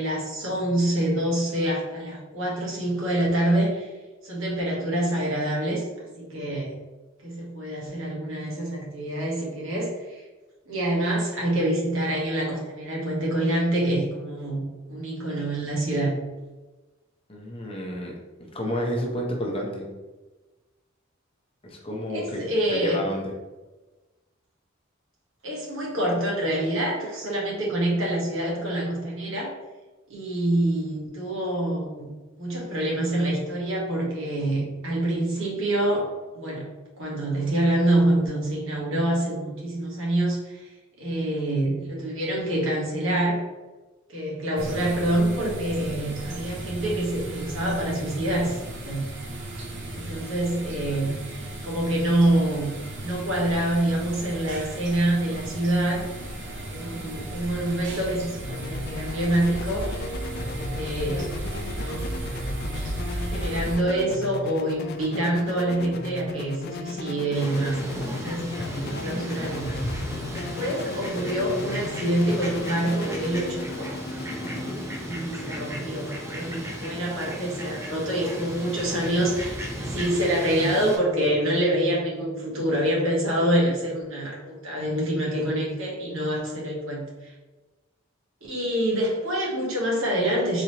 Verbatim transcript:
las once, doce hasta las cuatro, cinco de la tarde son temperaturas agradables, así que, que se puede hacer alguna de esas actividades si querés. Y además hay que visitar ahí en la costanera el Puente Colgante, que es como un icono en la ciudad. Mm, ¿cómo es ese puente colgante? Es como Es, que te lleva a eh, dónde. es muy corto en realidad, solamente conecta la ciudad con la costanera y tuvo muchos problemas en la historia porque al principio, bueno, cuando te estoy hablando, cuando se inauguró hace muchísimos años, eh, lo tuvieron que cancelar, que clausurar, perdón, porque había gente que se lo usaba para suicidarse. Entonces, eh, como que no, no cuadraba, digamos, en la escena de la ciudad un, un monumento que se suponía que era emblemático, eh, generando eso o invitando a la gente a que se suicide y demás. Entonces, también lo clausuraron. Después ocurrió un accidente con un barco que lo chocó y se rompió. La primera parte se ha roto y estuvo muchos años sin ser arreglado porque no le veían ningún futuro. Habían pensado en hacer una ruta de última que conecte y no hacer el puente. Y después, mucho más adelante,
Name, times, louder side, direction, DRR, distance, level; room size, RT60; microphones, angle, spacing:
voice 1, 0.0-3.9 4.2-5.8 6.2-6.7 7.2-10.2 10.7-16.2 22.1-23.0 25.4-29.5 30.1-32.1 32.4-36.1 36.3-36.7 37.0-43.4 44.1-49.0 49.9-51.3 51.6-52.7 53.0-56.1 56.7-59.9 60.3-61.3 61.7-62.3 63.3-69.7 70.3-74.0 75.0-87.3 88.4-90.6, right 1 dB, 85° right, -4 dB, 1.3 m, -26 dB
voice 2, 17.3-18.1 18.5-19.9 21.6-23.3, equal, 30° left, -1 dB, 0.7 m, -30 dB
sound 1, 44.6-63.8, right 1 dB, 65° right, 0.7 m, -35 dB
sound 2, 58.4-76.2, left 3 dB, 50° left, 0.3 m, -36 dB
Fowl, 67.3-81.0, equal, 15° right, 0.6 m, -35 dB
3.9 x 3.0 x 2.8 m, 1.2 s
head